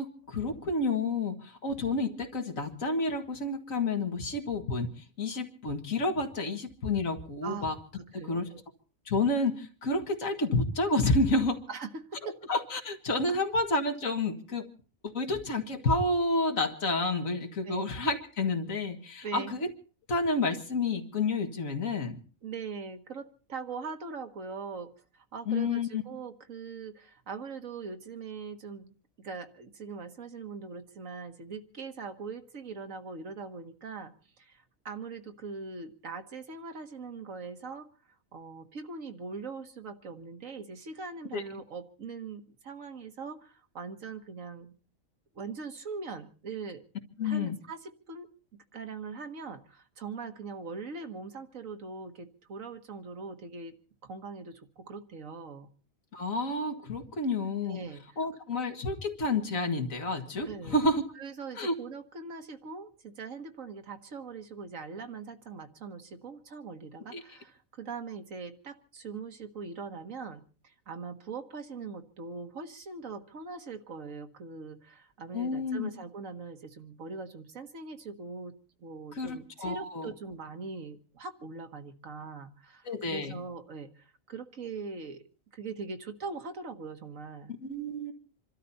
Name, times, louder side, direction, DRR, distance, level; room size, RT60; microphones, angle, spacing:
voice 1, 0.0-7.8 8.3-8.5 9.1-11.6 12.2-14.7 15.0-19.7 20.1-22.2 25.5-26.0 41.3-41.4 47.2-47.6 56.1-57.8 58.2-61.0 61.6-61.8 67.1-67.2 75.3-75.9 79.2-80.1 82.9-83.4 87.5-88.1, left 2 dB, 80° left, 4 dB, 2.2 m, -30 dB
voice 2, 7.4-8.6 11.7-12.5 17.6-17.9 19.2-19.5 22.4-28.9 29.2-34.1 34.4-37.9 38.3-44.7 45.4-46.8 47.2-48.3 48.7-55.7 57.7-58.2 60.5-60.8 61.2-78.5 78.8-85.2 85.5-87.5, right 4 dB, 75° right, 6 dB, 1.9 m, -41 dB
27.0 x 12.5 x 4.2 m, 0.38 s
omnidirectional pair, 1.4 m